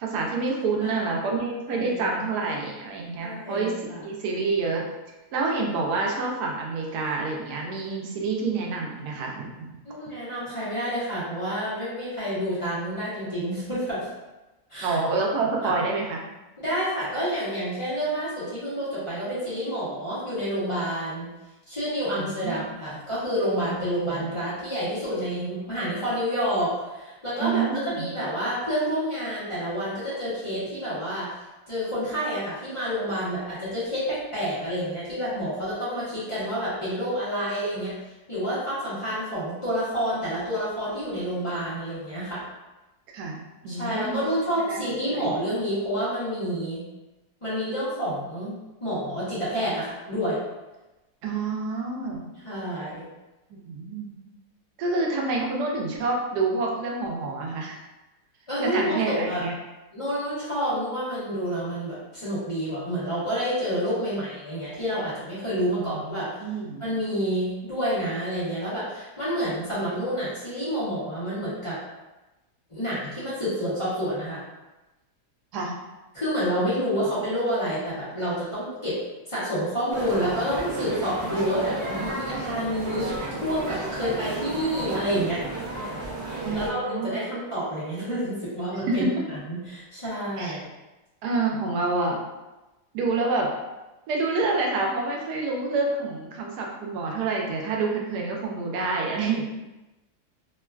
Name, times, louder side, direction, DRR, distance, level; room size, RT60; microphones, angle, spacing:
voice 1, 0.0-3.7 4.0-4.8 5.3-9.5 14.8-16.2 22.0-22.6 24.1-24.2 27.4-28.1 43.1-44.2 44.7-44.8 45.1-45.3 51.2-52.2 53.5-54.1 54.8-57.8 58.6-59.5 65.8-66.8 75.5-75.7 86.4-87.1 88.8-89.1 90.4-90.6 91.2-92.2 92.9-93.5 94.1-99.5, right 3 dB, 85° right, -1 dB, 1.1 m, -27 dB
voice 2, 1.7-2.0 3.2-4.0 9.8-14.1 14.7-15.0 15.6-15.7 16.6-21.3 21.7-31.3 31.7-37.9 38.3-42.4 43.7-46.8 47.4-50.4 52.4-53.1 58.5-59.4 59.9-66.3 66.8-71.8 72.7-74.4 76.1-79.0 79.3-85.4 86.5-90.7, equal, 35° left, -11 dB, 0.5 m, -29 dB
sound 1, 79.9-86.7, right 2 dB, 65° right, 0.4 m, -32 dB
2.9 x 2.2 x 2.3 m, 1.1 s
omnidirectional pair, 1.7 m